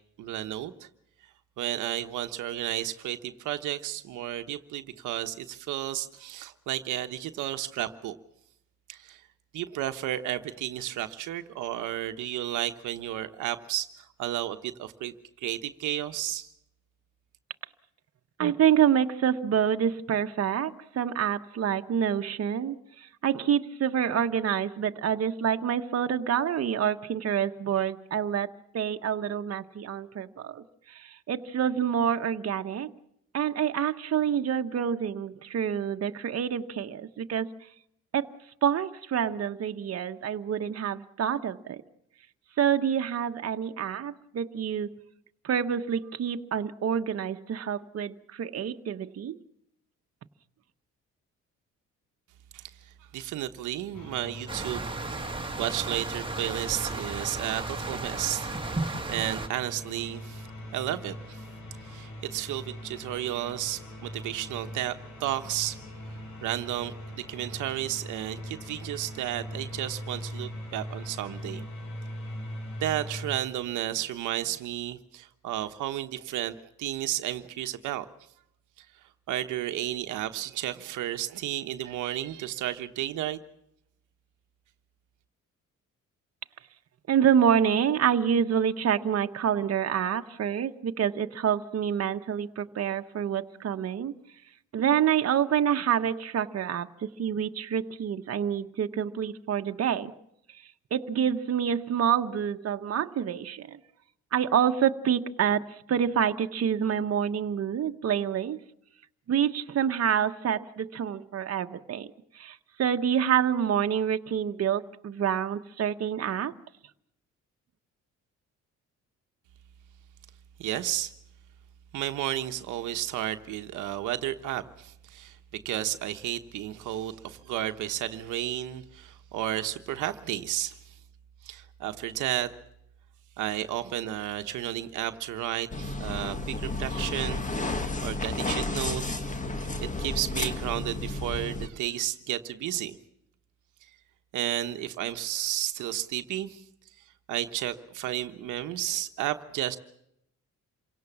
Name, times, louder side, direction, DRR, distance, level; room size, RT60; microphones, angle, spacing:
voice 1, 0.2-0.9 1.6-8.2 8.9-9.2 9.5-16.5 52.5-52.7 53.1-54.9 55.3-60.5 60.7-61.4 61.8-65.8 66.4-71.6 72.8-78.1 78.8-78.9 79.3-83.4 120.6-121.1 121.9-130.9 131.4-132.5 133.4-139.3 139.8-143.0 144.3-146.6 147.3-149.8, right 13 dB, 90° right, 8 dB, 1.1 m, -32 dB
voice 2, 18.4-28.5 28.7-32.9 33.3-37.5 38.1-38.3 38.6-41.8 42.6-44.9 45.4-49.4 87.1-94.1 94.7-100.1 100.9-103.8 104.3-105.6 105.9-108.6 109.3-112.1 112.4-116.5, right 8 dB, 55° right, 7 dB, 1.2 m, -27 dB
sound 1, 53.9-73.4, left 1 dB, 75° left, 5.9 m, -41 dB
sound 2, 54.5-59.5, right 2 dB, 15° right, 2.1 m, -34 dB
sound 3, 135.7-141.7, left 2 dB, 25° left, 2.0 m, -32 dB
27.5 x 17.5 x 7.2 m, 0.77 s
cardioid pair, 90°, 30 cm